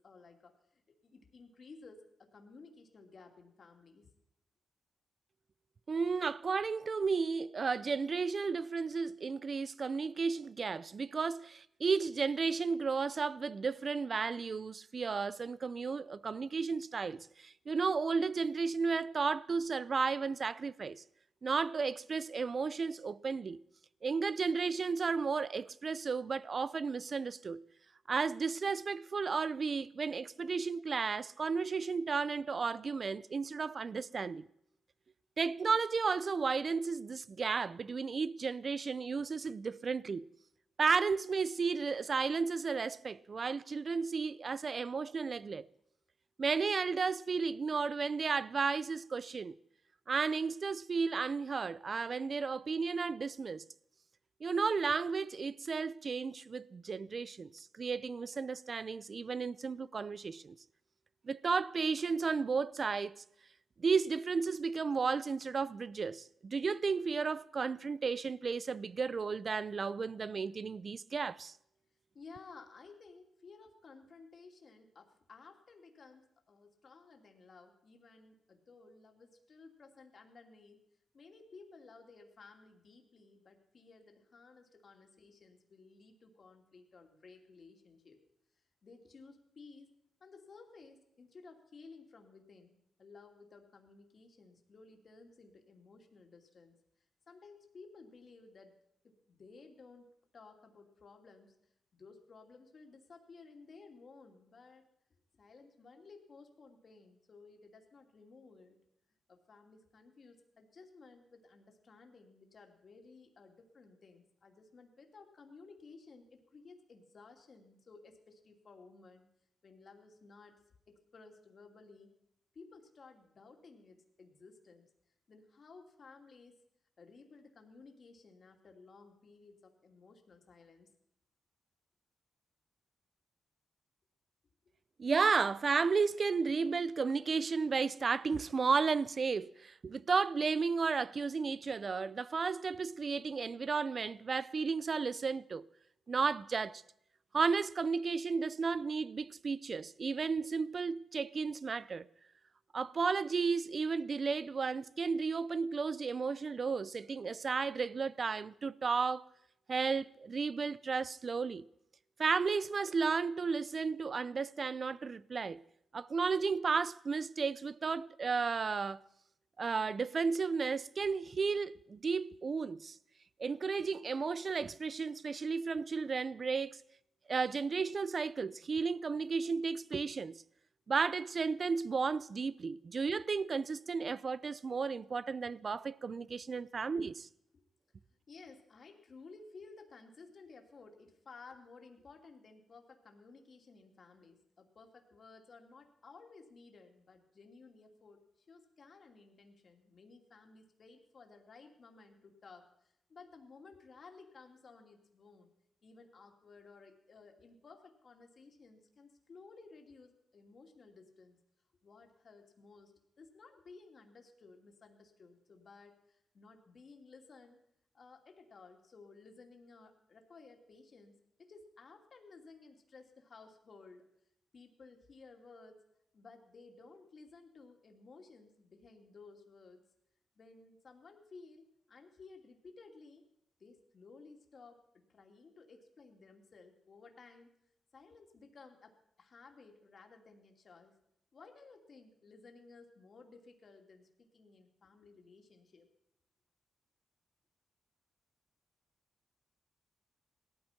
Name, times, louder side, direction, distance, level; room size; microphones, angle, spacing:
voice 1, 0.0-4.1 72.1-80.8 81.1-88.2 88.8-89.9 90.2-96.8 97.3-98.7 99.0-100.1 100.3-104.9 105.3-108.8 109.3-119.2 119.6-120.6 120.9-122.1 122.5-124.8 125.3-126.6 127.0-130.9 186.7-186.8 187.5-187.6 188.3-205.5 205.8-211.4 211.8-217.6 217.9-224.0 224.5-225.8 226.1-229.8 230.4-233.2 233.6-237.5 237.9-241.0 241.3-245.9, left 4 dB, 55° left, 2.7 m, -57 dB
voice 2, 5.9-21.0 21.4-23.6 24.0-27.6 28.1-34.5 35.4-40.3 40.8-45.7 46.4-49.5 50.1-53.6 54.4-60.5 61.2-63.1 63.8-71.5 135.0-145.7 146.1-146.8 147.3-152.1 152.7-159.2 159.7-161.7 162.2-165.6 165.9-169.0 169.6-173.0 173.4-176.8 177.3-180.4 180.9-187.3, right 5 dB, 50° right, 0.5 m, -33 dB
18.0 x 13.5 x 5.9 m
cardioid pair, 85°, 0 cm